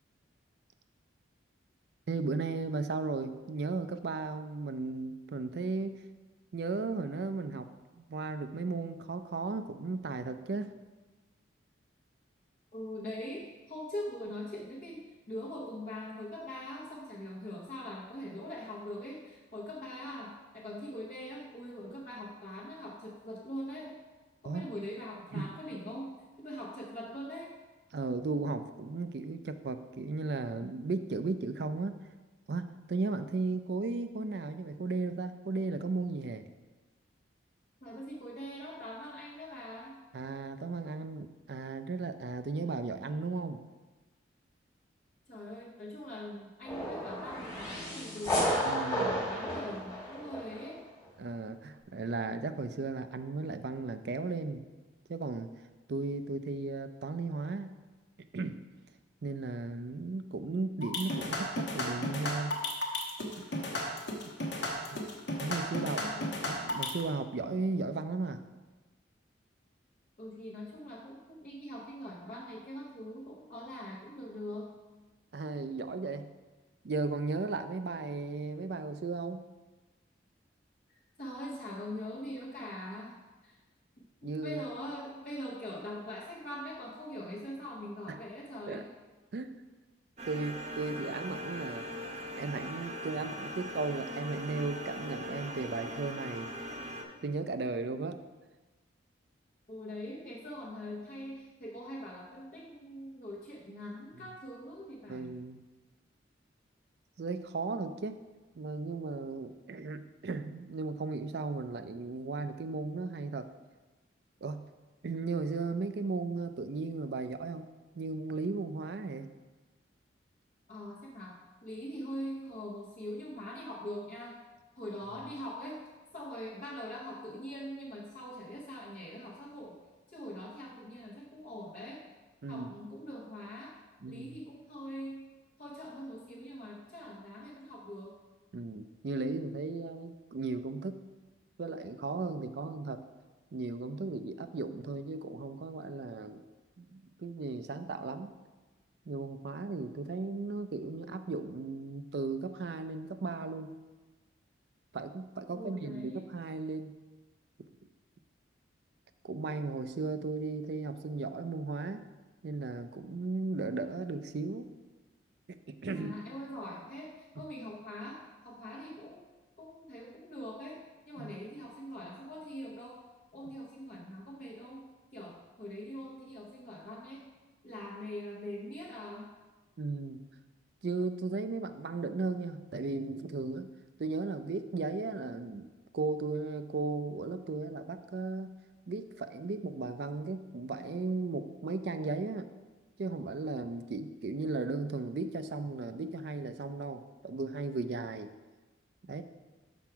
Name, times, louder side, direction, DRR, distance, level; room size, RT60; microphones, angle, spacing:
voice 1, 2.1-6.0 6.5-7.7 8.0-10.7 24.4-24.6 25.3-25.5 27.9-32.0 32.5-36.5 40.1-43.6 48.6-49.2 51.2-54.6 55.1-55.5 55.9-57.8 58.3-58.6 59.2-62.6 63.4-63.5 64.9-65.0 65.4-66.0 66.5-68.4 75.3-76.3 76.8-79.4 84.2-84.6 88.1-88.2 88.7-88.8 89.3-89.6 90.3-91.8 92.4-96.5 97.2-98.2 105.1-105.6 107.2-108.2 108.6-113.5 114.4-114.6 115.0-117.7 117.9-119.3 132.4-132.7 134.0-134.4 138.5-141.0 141.6-143.0 143.5-146.4 146.8-148.4 149.1-153.7 154.9-157.0 159.2-162.1 162.4-164.7 165.5-166.1 171.2-171.3 179.8-180.2 180.8-183.7 184.0-185.7 185.9-188.5 188.9-192.5 193.0-198.3 199.0-199.2, right 3 dB, 55° right, 10 dB, 0.4 m, -36 dB
voice 2, 12.7-24.0 24.4-27.5 37.8-40.0 45.3-48.6 48.9-50.9 65.7-66.3 70.2-74.9 81.2-83.6 84.2-88.9 99.7-105.3 120.7-124.4 124.7-129.8 130.1-132.1 132.5-138.2 155.5-156.3 165.9-169.2 169.6-173.1 173.3-177.3 177.6-179.4, left 1 dB, 40° left, -6 dB, 0.8 m, -43 dB
sound 1, 46.6-50.7, equal, 15° left, 1.4 m, -33 dB
sound 2, 60.8-67.0, left 1 dB, 65° left, 1.1 m, -34 dB
sound 3, 90.2-97.0, equal, 35° right, 0.8 m, -41 dB
6.1 x 4.6 x 5.8 m, 1.2 s
head